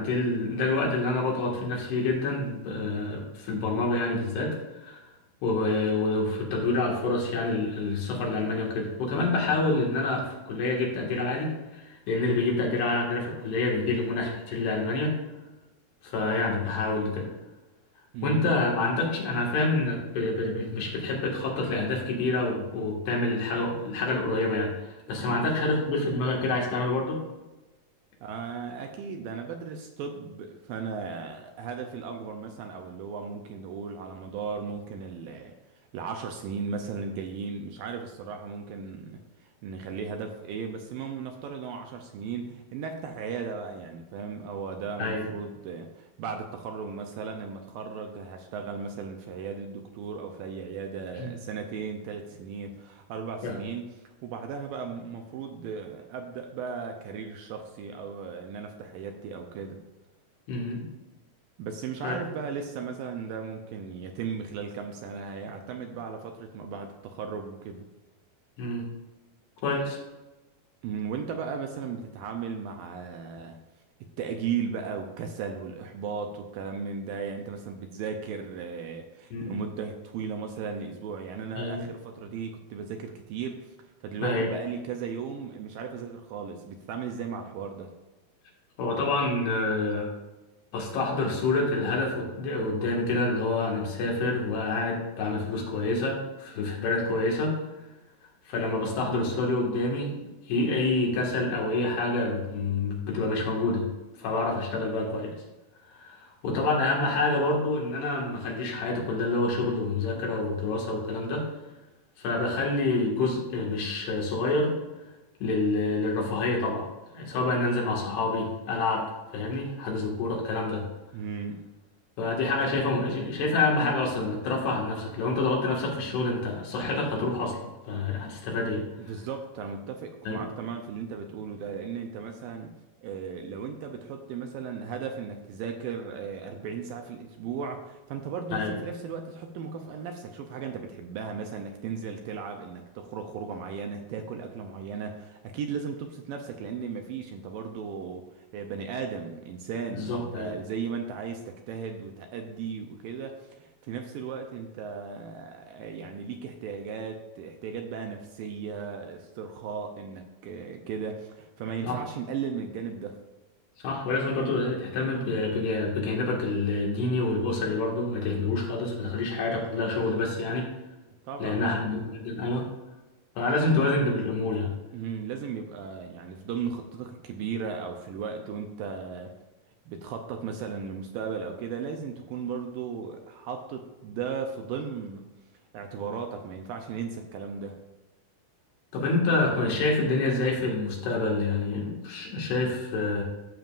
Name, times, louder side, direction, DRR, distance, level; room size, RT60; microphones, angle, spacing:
voice 1, 0.0-5.0 5.4-15.1 16.0-17.3 18.2-27.2 45.0-45.2 51.2-51.3 53.4-53.6 60.5-60.9 62.0-62.1 68.6-68.9 69.6-70.0 79.3-79.5 81.6-81.8 84.2-84.5 88.8-90.1 90.7-97.6 98.5-103.9 104.2-105.3 105.9-111.5 112.2-114.7 115.4-116.8 117.1-119.1 119.3-120.8 122.2-128.8 130.3-130.4 138.5-138.7 149.9-150.6 161.8-162.0 163.8-170.7 171.4-172.7 173.4-174.7 188.9-193.2, left 2 dB, 85° left, -1 dB, 3.9 m, -27 dB
voice 2, 18.1-18.5 25.3-25.4 28.2-53.9 54.2-59.8 61.6-67.9 70.8-73.6 74.2-87.9 121.1-121.7 129.0-132.7 133.0-163.2 171.2-171.8 174.9-179.3 179.9-185.3 185.7-187.8, right 6 dB, 80° right, 4 dB, 2.1 m, -36 dB
13.5 x 7.1 x 2.5 m, 1.1 s
omnidirectional pair, 4.6 m